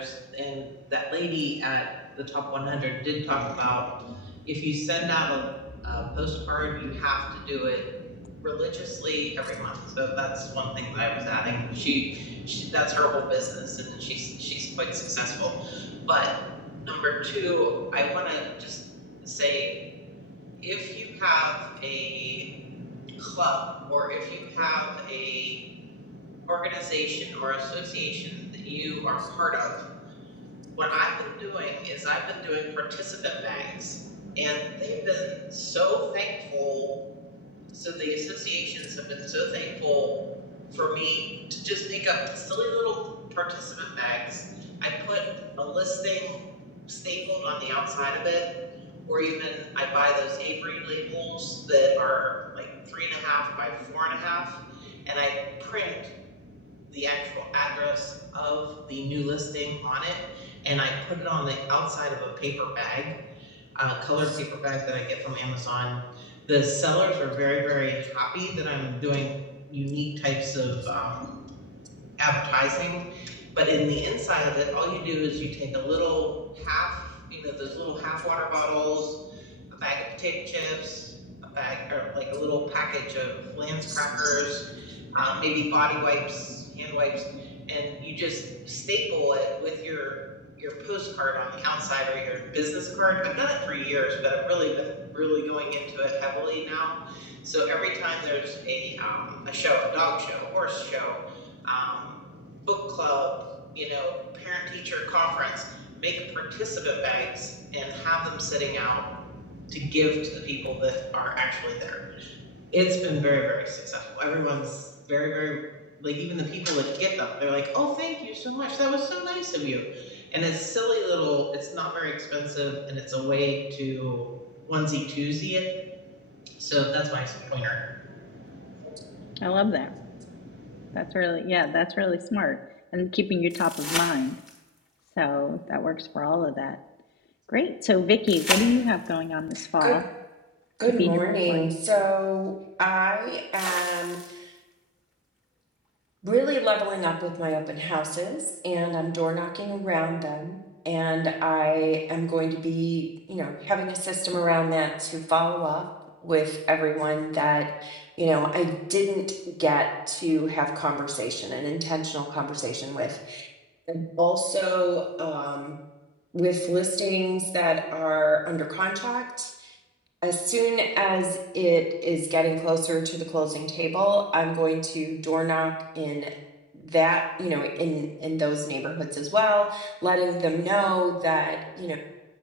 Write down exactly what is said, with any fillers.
And that lady at the top one hundred did talk about if you send out a, a postcard, you have to do it religiously every month. So that's one thing that I was adding. She, she that's her whole business, and she's she's quite successful. But number two, I want to just say, if you have a club or if you have a organization or association that you are part of, what I've been doing is I've been doing participant bags, and they've been so thankful. So the associations have been so thankful for me to just make up silly little participant bags. I put a listing stapled on the outside of it, or even I buy those Avery labels that are like three and a half by four and a half, and I print the actual address of the new listing on it, and I put it on the outside of a paper bag, a colored paper bag that I get from Amazon. The sellers are very, very happy that I'm doing unique types of um, advertising, but in the inside of it, all you do is you take a little half, you know, those little half water bottles, a bag of potato chips, a bag, or like a little package of Lance crackers, um, maybe body wipes, hand wipes, and you just staple it with your your postcard on the outside or your business card. I've done it for years, but I've really been really going into it heavily now. So every time there's a um, a show, a dog show, a horse show, um, book club, you know, parent-teacher conference, make participant bags and have them sitting out to give to the people that are actually there. It's been very, very successful. Everyone's very, very, like even the people that get them, they're like, oh, thank you so much. That was so nice of you. And it's silly little, it's not very expensive, and it's a way to onesie-twosie it. So that's my pointer. I love that. That's really, yeah, that's really smart. And keeping you top of mind. So that works for all of that. Great. So Vicki, what do you have going on this fall? Good, good morning. So I am really leveling up with my open houses, and I'm door knocking around them. And I am going to be, you know, having a system around that to follow up with everyone that, you know, I didn't get to have conversation, an intentional conversation with. And also um, with listings that are under contract, as soon as it is getting closer to the closing table, I'm going to door knock in that, you know, in, in those neighborhoods as well, letting them know that, you know,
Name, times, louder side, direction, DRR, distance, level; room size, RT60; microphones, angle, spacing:
voice 1, 0.0-1.9 2.1-69.3 69.7-115.6 116.0-124.3 124.6-129.6 130.3-131.1, equal, 65° right, 0 dB, 2.4 m, -29 dB
voice 2, 129.4-129.9 130.9-132.6 132.9-134.4 135.2-136.8 137.5-140.0 141.0-141.7, left 5 dB, 55° left, 14 dB, 0.3 m, -25 dB
sound 1, 133.5-134.8 138.3-139.3 141.2-141.3 143.5-144.6 147.5-147.6, left 1 dB, 5° right, 1.3 m, -32 dB
voice 3, 139.5-140.0 140.8-144.5 146.2-150.6 150.8-155.8 156.2-163.5 163.9-165.8 166.3-169.7 170.2-176.4 176.7-182.0, right 1 dB, 20° right, 4 dB, 1.1 m, -26 dB
9.2 x 6.4 x 5.9 m, 1.1 s
head